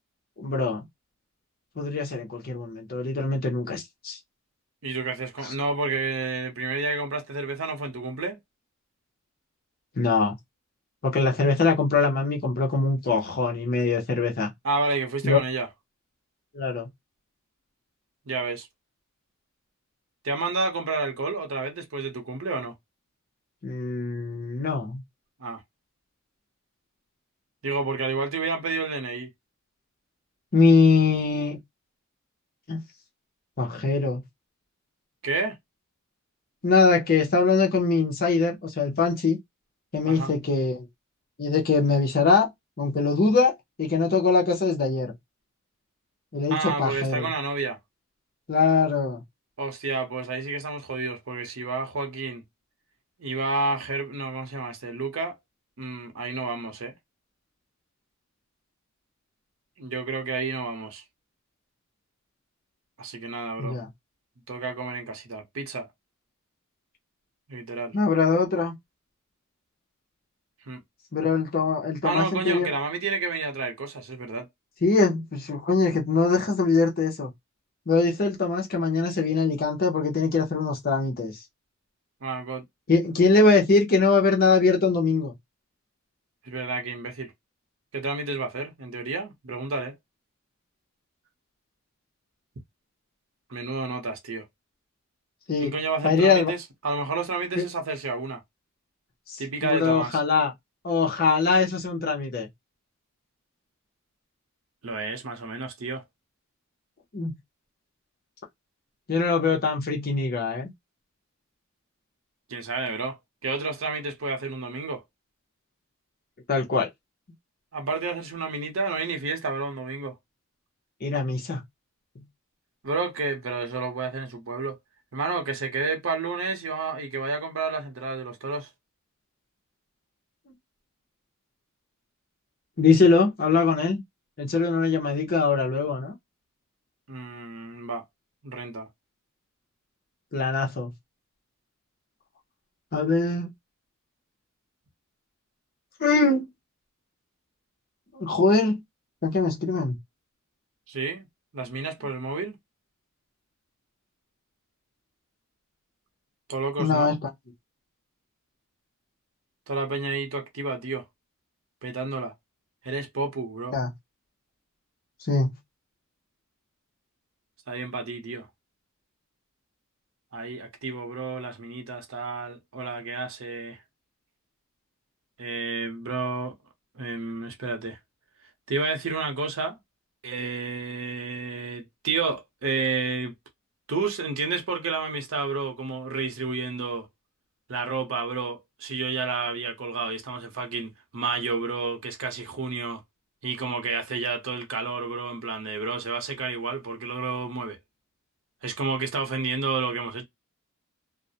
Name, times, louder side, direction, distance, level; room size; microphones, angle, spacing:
voice 1, 0.4-0.8 1.8-4.2 5.4-5.5 10.0-10.3 11.0-14.5 15.2-15.4 16.5-16.9 23.6-25.0 30.5-31.6 32.7-32.8 33.6-34.2 36.6-39.4 39.9-40.9 41.4-42.5 42.8-43.5 43.8-45.1 46.3-47.3 48.5-49.2 63.6-63.9 67.9-68.7 71.1-72.7 74.8-77.3 77.9-81.4 82.9-85.3 95.5-95.7 96.0-96.5 97.6-97.7 99.3-100.5 100.8-102.5 107.1-107.3 109.1-110.7 116.5-116.9 121.0-121.6 132.8-134.0 134.4-136.1 140.3-140.9 142.9-143.5 146.0-146.5 148.1-148.8 149.2-150.0 156.8-157.2 163.7-163.9 165.3-165.5, left 4 dB, 45° left, 0.6 m, -22 dB
voice 2, 4.8-8.4 14.6-15.7 18.3-18.7 20.2-22.7 25.4-25.6 27.6-29.3 35.2-35.6 40.1-40.3 46.5-47.8 49.6-52.4 53.2-55.4 55.8-56.9 59.8-61.0 63.0-63.8 64.5-65.9 67.5-68.0 70.7-70.8 72.0-74.5 82.2-82.6 86.4-87.3 87.9-90.0 93.5-94.4 95.6-98.4 99.4-100.2 104.8-106.0 112.5-113.2 113.4-115.0 117.7-120.1 122.8-124.8 125.1-128.7 137.1-138.0 138.4-138.9 150.9-151.3 151.5-152.5 156.5-157.2 159.7-161.0 161.8-162.3 162.8-163.7 167.7-168.5 170.3-173.8 175.4-176.5 176.9-178.0 178.7-179.8 180.2-183.3 183.9-187.1 187.7-193.0 193.4-197.8 198.6-200.2, right 4 dB, 70° right, 0.7 m, -30 dB
2.4 x 2.0 x 2.7 m
head